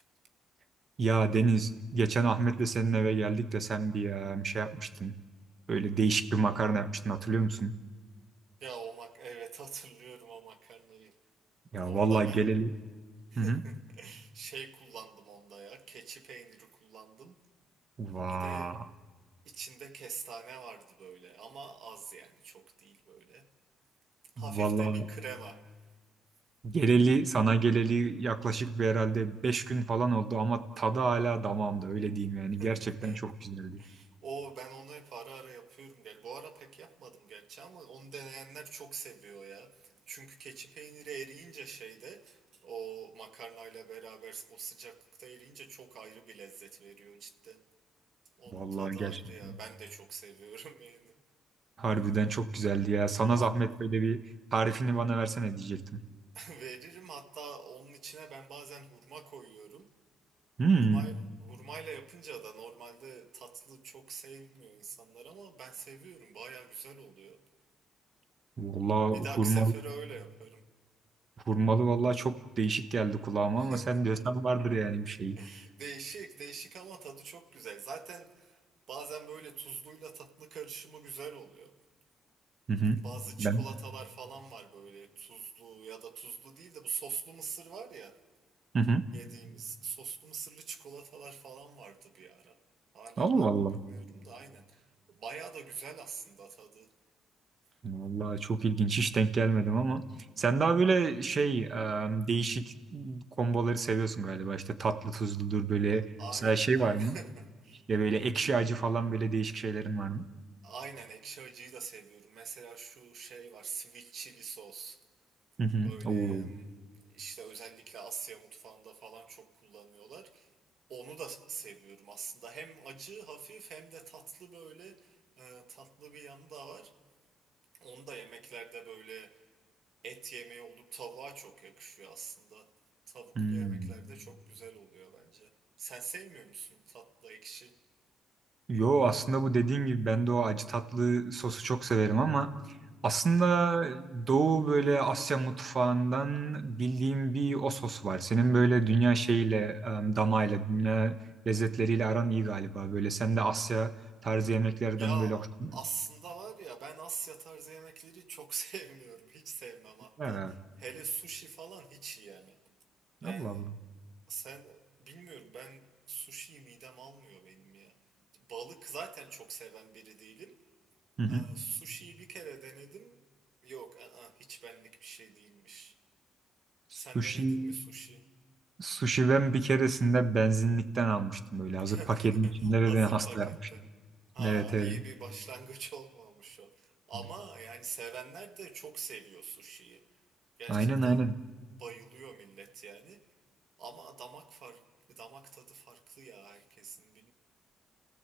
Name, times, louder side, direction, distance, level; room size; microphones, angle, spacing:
voice 1, 1.0-5.2 5.7-7.8 11.7-12.7 13.4-13.6 18.0-18.8 24.4-25.1 26.6-33.8 48.5-49.5 51.8-54.2 54.5-56.0 60.6-61.1 68.6-69.7 71.5-75.4 82.7-83.0 83.4-83.6 88.7-89.1 93.2-93.8 97.8-100.1 100.4-107.2 107.9-110.3 115.6-116.5 133.4-133.9 138.7-142.5 143.0-151.2 151.4-153.9 154.2-155.4 160.2-160.5 163.2-163.7 171.2-171.4 176.9-177.7 178.8-183.5 184.4-185.0 190.7-191.3, right 4 dB, 45° right, 1.3 m, -29 dB
voice 2, 8.6-11.2 11.8-12.5 13.3-17.4 18.3-18.8 19.5-23.5 24.4-25.6 32.6-33.2 33.8-47.7 48.4-51.2 53.3-53.5 56.3-59.9 60.8-67.4 69.1-70.6 73.6-74.3 75.4-78.6 78.9-81.8 83.0-88.2 89.1-92.6 92.9-93.5 93.9-96.9 105.9-107.9 110.6-115.0 115.8-120.5 120.9-126.9 127.8-129.5 130.0-132.7 133.1-135.5 135.8-137.8 155.0-155.4 155.7-162.6 163.2-163.7 164.3-168.0 168.3-170.6 171.3-173.2 173.6-176.0 176.9-178.2 181.9-183.9 184.3-190.1 190.6-191.2 191.8-193.2 193.8-197.3, right 6 dB, 65° right, 1.8 m, -46 dB
29.5 x 17.0 x 7.8 m
cardioid pair, 90°, 0 cm